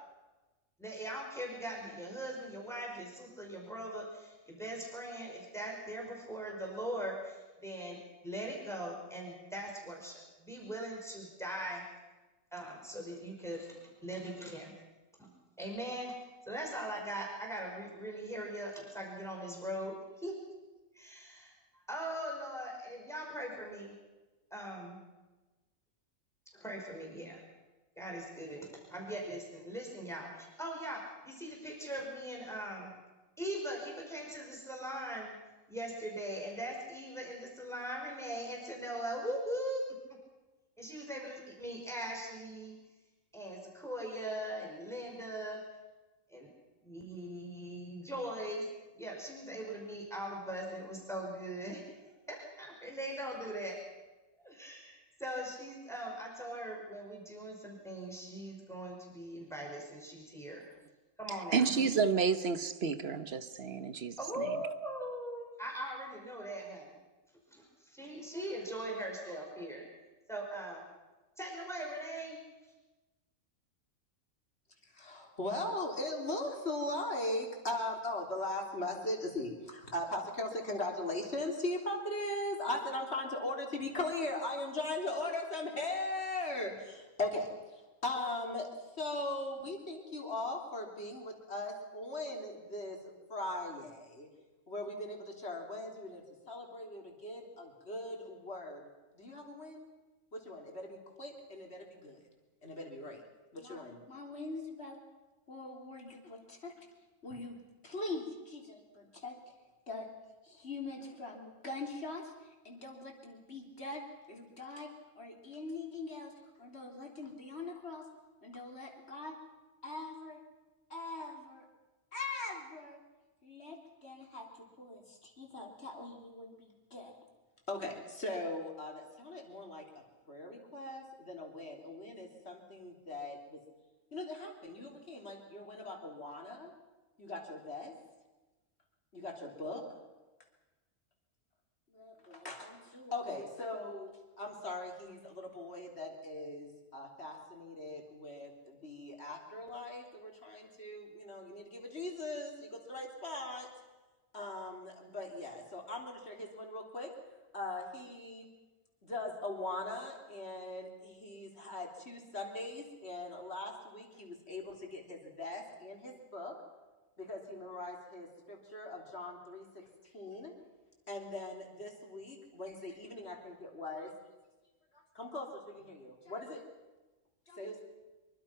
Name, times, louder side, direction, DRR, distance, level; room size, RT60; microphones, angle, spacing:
voice 1, 0.8-8.0 8.2-11.8 12.5-14.7 15.2-15.3 15.6-16.1 16.4-20.4 20.9-23.9 24.5-25.0 26.5-27.4 28.0-32.9 33.4-35.3 35.7-39.8 40.8-42.8 43.3-45.6 46.3-46.5 46.8-48.7 48.9-52.0 52.3-53.8 54.4-60.6 61.2-61.7 64.2-66.9 67.5-69.8 70.3-70.8 71.4-72.4, right 1 dB, ahead, -1 dB, 5.5 m, -41 dB
voice 2, 61.5-64.5, right 5 dB, 50° right, 11 dB, 1.3 m, -31 dB
voice 3, 74.9-94.3 94.7-98.9 99.1-99.9 100.3-102.2 102.6-103.2 103.5-105.0 105.5-106.9 107.2-107.6 107.8-109.4 109.9-110.1 110.4-112.3 112.6-118.0 118.4-119.4 119.8-120.4 120.9-121.7 122.1-123.0 123.4-127.1 127.7-133.6 134.1-136.7 137.2-137.9 139.1-139.8 141.9-153.7 154.3-157.1 157.5-158.5 159.0-166.6 167.2-170.5 171.1-174.1 174.9-176.6 177.5-177.8, left 2 dB, 50° left, 1 dB, 3.9 m, -40 dB
25.0 x 24.0 x 5.9 m, 1.1 s
omnidirectional pair, 1.4 m